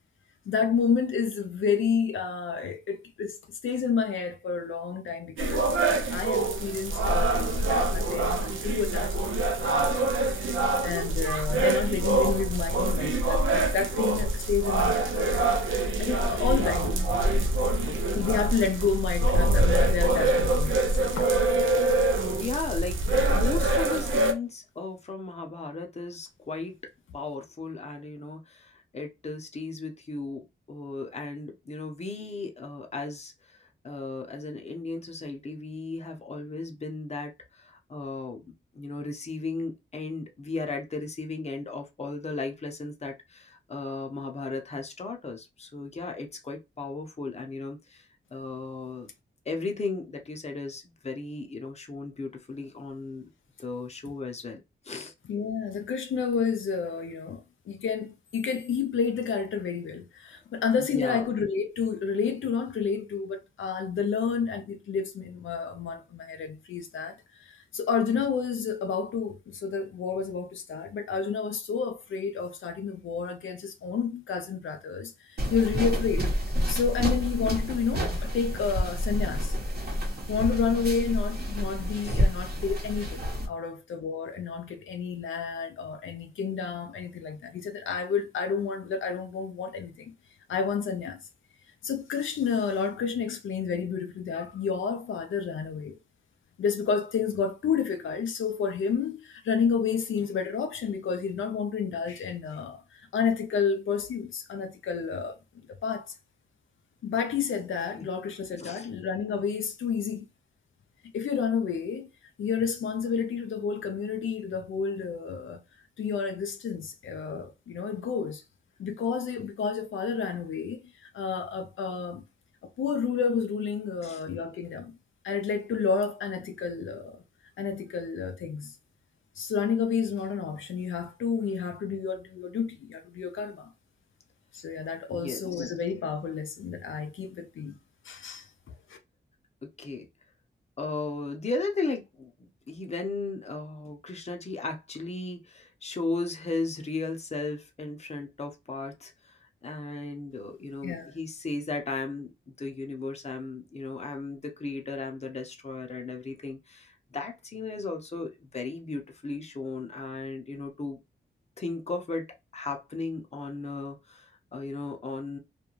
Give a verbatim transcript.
That moment is very uh, it, it stays in my head for a long time because I have experienced uh, that when people who attach to me and uh, they're not getting with my needs, that, that thing stays in my head and it's all the time. We have to let go my uh, their attachment to me. Yeah, like most of the scenes uh, from Mahabharata is quite powerful, and you know it uh, stays with you. Uh, and you know we uh, as uh, as an Indian society, we have always been that uh, you know receiving end. We are at the receiving end of all the life lessons that uh, Mahabharata has taught us. So yeah, it's quite powerful, and you know. Uh, everything that you said is very you know shown beautifully on the show as well. Yeah, the Krishna was, uh, you know, you can, you can, he played the character very well. But another scene that I Yeah. could relate to, relate to, not relate to, but uh, the learn and it lives in my, my, my head and freeze that. So Arjuna was about to, so the war was about to start, but Arjuna was so afraid of starting the war against his own cousin brothers. He was really afraid. So, and then he wanted to, you know, take uh, sannyas, want to run away, not not be uh, not get anything out of the war and not get any land or any kingdom, anything like that. He said that I will, I don't want that, I don't, don't want anything. I want sannyas. So Krishna, Lord Krishna explains very beautifully that your father ran away just because things got too difficult. So for him, running away seems a better option because he did not want to indulge in uh, unethical pursuits, unethical uh, paths. But he said that, Lord Krishna said that running away is too easy. If you run away, your responsibility to the whole community, to the whole, uh, to your existence, uh, you know, it goes. Because they, because your father ran away, uh, a, a, a poor ruler was ruling uh, your kingdom, and it led to a lot of unethical, uh, unethical uh, things. So running away is not an option. You have to, you have to do your, do your duty. You have to do your karma. So yeah, that also is a Yes. very powerful lesson that I keep with me. Okay. Uh, the other thing, like he when uh, Krishna ji actually shows his real self in front of Parth, and uh, you know Yeah. he says that I'm the universe, I'm you know I'm the creator, I'm the destroyer, and everything. That scene is also very beautifully shown, and you know to think of it happening on uh, uh, you know on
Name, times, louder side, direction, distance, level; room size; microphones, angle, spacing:
voice 1, 0.5-3.4 3.6-10.2 10.8-15.6 16.0-17.0 18.1-21.3 55.3-79.6 80.3-90.1 90.5-91.2 91.8-96.0 96.6-105.4 105.8-106.1 107.0-110.3 111.0-112.1 112.4-115.6 116.0-118.4 118.8-122.2 122.8-124.9 125.2-127.2 127.6-128.8 129.4-133.7 134.5-137.8 138.0-138.5 138.9-139.0 150.8-151.1, left 6 dB, 80° left, 0.4 m, -30 dB
sound 1, 5.4-24.3, right 2 dB, 80° right, 0.6 m, -25 dB
voice 2, 17.8-18.4 22.4-23.0 23.3-26.7 27.1-38.4 38.7-49.1 49.5-53.3 53.6-55.1 60.3-60.4 60.9-61.2 82.0-82.2 108.0-108.1 108.6-108.9 124.0-124.2 135.1-135.7 139.6-140.1 140.8-161.0 161.6-162.3 162.5-165.4, left 3 dB, 35° left, 0.7 m, -36 dB
sound 2, 75.4-83.5, equal, 50° right, 1.0 m, -29 dB
2.4 x 2.2 x 3.0 m
wide cardioid pair, 95°, 20 cm